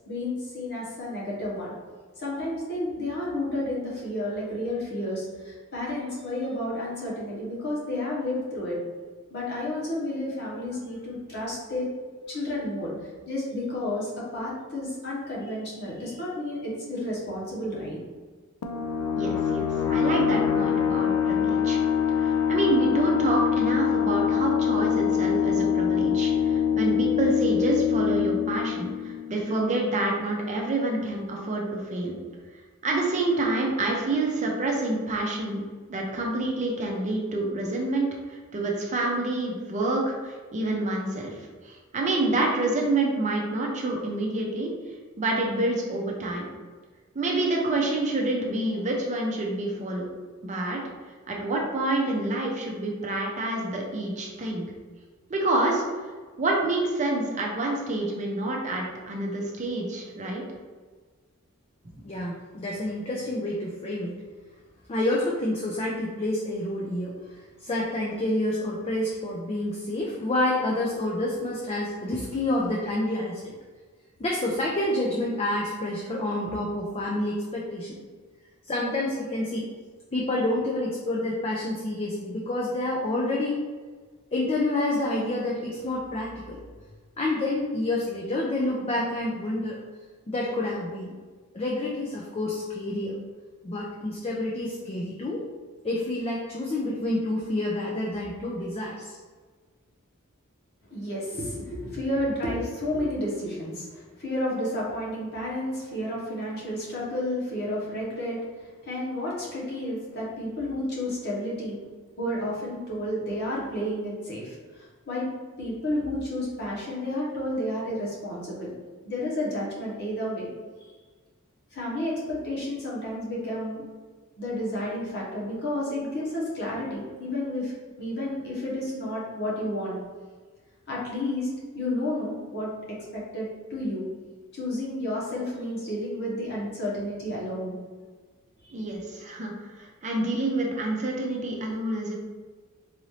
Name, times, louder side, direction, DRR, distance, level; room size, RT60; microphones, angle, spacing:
voice 1, 0.1-1.7 2.2-8.8 9.3-11.9 12.3-12.9 13.3-18.0 100.9-111.8 112.2-115.3 115.6-118.7 119.0-120.5 121.7-123.8 124.4-129.9 130.9-131.5 131.7-134.0 134.5-137.8 138.9-139.0, left 1 dB, 50° left, -5 dB, 1.2 m, -31 dB
sound 1, 18.6-29.9, left 8 dB, 90° left, 0.4 m, -24 dB
voice 2, 19.1-21.8 22.2-32.2 32.8-35.6 35.9-41.3 41.6-44.7 45.2-46.5 47.1-50.0 50.4-50.8 51.3-54.7 55.3-55.8 56.4-60.4 138.7-142.1, right 2 dB, 35° right, -1 dB, 0.6 m, -27 dB
voice 3, 62.0-64.2 64.9-67.2 67.6-73.5 74.2-78.0 78.7-79.7 80.1-83.6 84.3-86.6 87.2-89.8 90.3-91.1 91.5-93.2 93.6-95.4 95.8-99.2, left 1 dB, 25° left, -3 dB, 0.4 m, -28 dB
4.0 x 2.6 x 3.1 m, 1.4 s
head